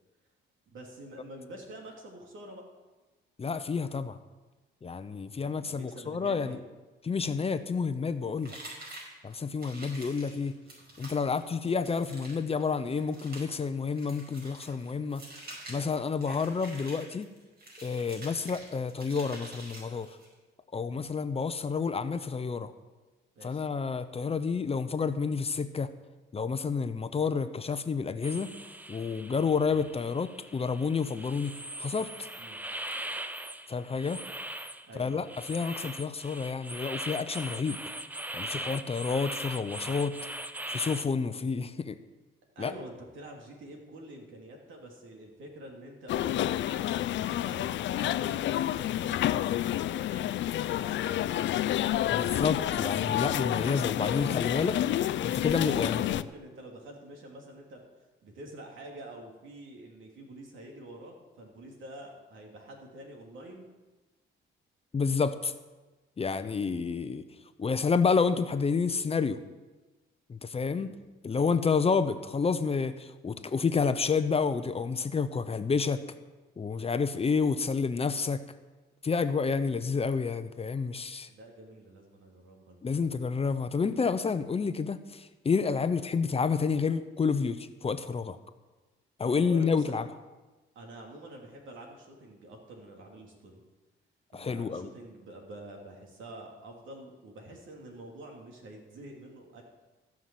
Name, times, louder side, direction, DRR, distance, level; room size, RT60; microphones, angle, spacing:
voice 1, 0.7-2.6 5.4-6.6 20.9-21.1 23.3-23.6 29.7-29.8 32.3-32.6 34.8-35.3 42.5-46.8 47.2-49.3 49.8-50.3 50.7-51.5 54.5-55.2 55.5-57.8 58.2-63.7 70.7-71.1 79.6-79.9 81.3-83.2 89.2-90.0 90.7-93.6 94.3-99.6, right 1 dB, 75° right, 0 dB, 3.0 m, -47 dB
voice 2, 3.4-4.2 4.8-6.6 7.0-8.6 9.2-10.5 11.0-15.2 15.7-17.3 17.8-20.1 20.7-22.7 23.4-25.9 26.3-28.5 28.9-32.1 33.7-34.2 35.0-37.8 38.3-40.2 40.7-41.9 42.6-42.7 52.1-54.7 55.2-56.2 64.9-65.5 66.2-67.2 67.6-69.4 70.3-70.9 71.2-76.0 76.6-78.4 79.0-81.3 82.8-88.4 89.2-90.1 94.3-94.9, left 5 dB, 30° left, 10 dB, 0.7 m, -29 dB
sound 1, 8.4-20.3, right 1 dB, 50° right, 5.4 m, -48 dB
sound 2, 28.2-41.1, right 1 dB, 10° right, 0.7 m, -40 dB
sound 3, 46.1-56.2, left 12 dB, 70° left, 0.5 m, -29 dB
15.5 x 5.9 x 7.6 m, 1.2 s
cardioid pair, 90°, 20 cm